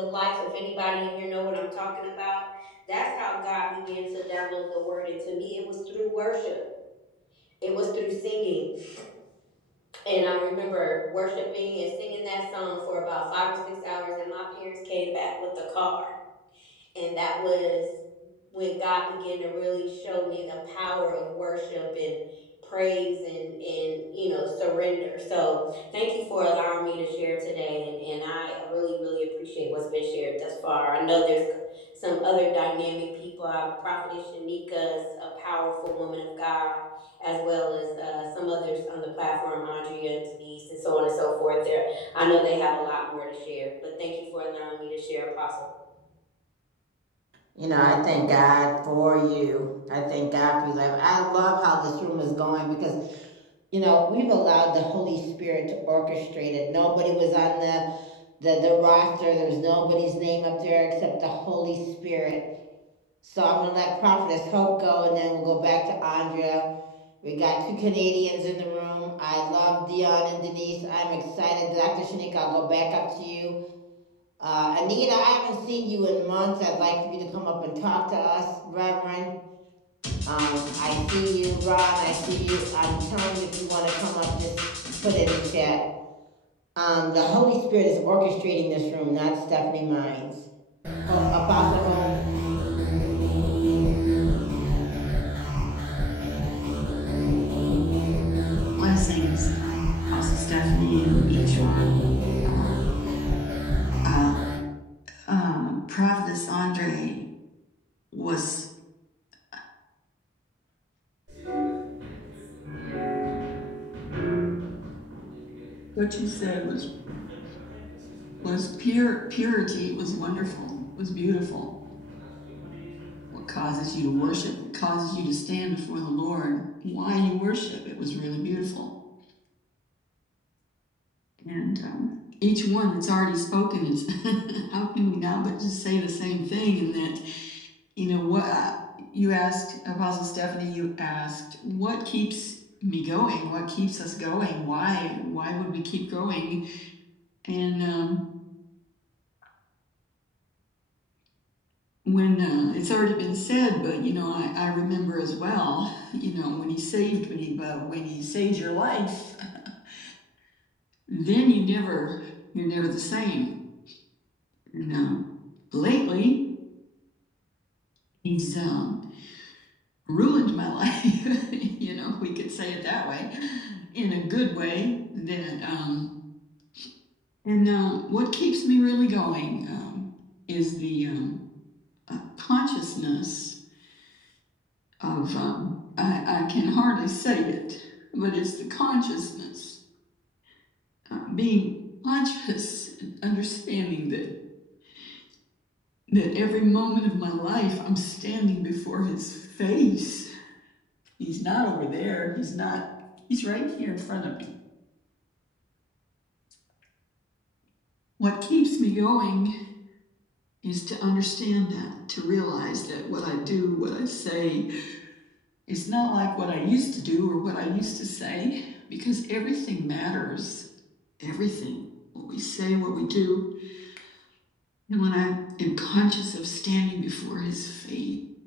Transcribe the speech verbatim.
the life of anybody in here know what I'm talking about. That's how God began to download the word into me. It was through worship. It was through singing. And I remember worshiping and singing that song for about five or six hours, and my parents came back with the car. And that was when God began to really show me the power of worship and praise and, and you know, surrender. So thank you for allowing me to share today. And, and I really, really appreciate what's been shared thus far. I know there's some other dynamic people. Uh, Prophetess Shanika is a powerful woman of God, as well as uh, some others on the platform, Andrea and Denise, and so on and so forth. There, I know they have a lot more to share. But thank you for allowing me to share, Apostle. You know, I thank God for you. I thank God for you. I love how this room is going because, you know, we've allowed the Holy Spirit to orchestrate it. Nobody was on the, the, the roster. There was nobody's name up there except the Holy Spirit. So I'm going to let Prophetess Hope go, and then we'll go back to Andrea. We got two Canadians in the room. I love Dion and Denise. I'm excited. Doctor Shanika, I'll go back up to you. Uh, Anita, I haven't seen you in months. I'd like for you to come up and talk to us, Reverend. Um, I see you, Ron. I see you. I'm telling you, if you want to come up, just put it in the chat. Um, the Holy Spirit is orchestrating this room, not Stephanie Mines. Oh, Apostle Home. Blessings, Apostle Stephanie, and each one. Um, Prophetess Andre was what you said was was pure purity. It was wonderful. It was beautiful. What causes you to worship? What causes you to stand before the Lord? Why you worship? It was really beautiful. And um, each one that's already spoken is, how can we now but just say the same thing? And that, you know, what uh, you asked, Apostle Stephanie, you asked, what keeps me going? What keeps us going? Why? Why would we keep going? And um, when uh, it's already been said, but, you know, I, I remember as well, you know, when he saved me, but when he saved your life, then you never, you're never the same. And uh, lately, he's um, ruined my life. You know, we could say it that way, in a good way. That um, and uh, what keeps me really going um, is the um, uh, consciousness of. Um, I, I can hardly say it, but it's the consciousness. Uh, being conscious and understanding that that every moment of my life I'm standing before his face. He's not over there. He's not, he's right here in front of me. What keeps me going is to understand that, to realize that what I do, what I say, is not like what I used to do or what I used to say, because everything matters. Everything, what we say, what we do. And when I am conscious of standing before his face,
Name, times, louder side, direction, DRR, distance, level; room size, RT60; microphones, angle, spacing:
voice 1, 0.0-6.6 7.6-9.0 10.0-16.1 16.6-17.8 18.5-22.2 22.6-31.4 31.7-36.8 37.2-43.7 44.0-45.5, left 1 dB, 25° left, -4 dB, 0.9 m, -28 dB
voice 2, 47.6-52.9 53.7-57.8 58.4-61.8 62.0-62.4 63.4-66.6 67.2-73.5 74.4-79.3 80.3-84.5 85.0-85.8 86.8-90.3 91.0-92.1, right 2 dB, 60° right, 2 dB, 0.4 m, -24 dB
sound 1, 80.0-85.5, left 1 dB, 85° left, 0.9 m, -31 dB
sound 2, 90.8-104.6, equal, 10° right, 0.6 m, -25 dB
voice 3, 98.8-101.9 102.4-103.1 104.0-104.4 105.1-107.2 108.1-108.7 109.5-109.6 116.0-116.9 118.4-121.7 123.3-128.9 131.5-132.1 132.4-137.7 138.0-138.7 139.1-142.5 142.8-146.9 147.5-148.2 152.1-159.5 159.8-160.1 161.1-163.5 163.9-164.0 164.7-165.2 165.7-166.4 168.2-169.5 170.1-176.1 176.7-176.9 177.4-180.1 180.5-181.4 182.1-183.6 183.8-184.1 185.0-185.7 186.0-189.8 191.1-191.7 192.0-194.3 194.9-195.2 196.1-200.5 201.2-202.8 203.3-204.5 208.2-209.7 210.6-215.1 215.7-220.7 221.2-221.8 222.1-224.2 224.9-228.2, left 1 dB, 50° left, 2 dB, 0.3 m, -27 dB
sound 3, 111.3-124.6, equal, 85° right, 0.9 m, -36 dB
3.4 x 2.4 x 2.6 m, 1.0 s
head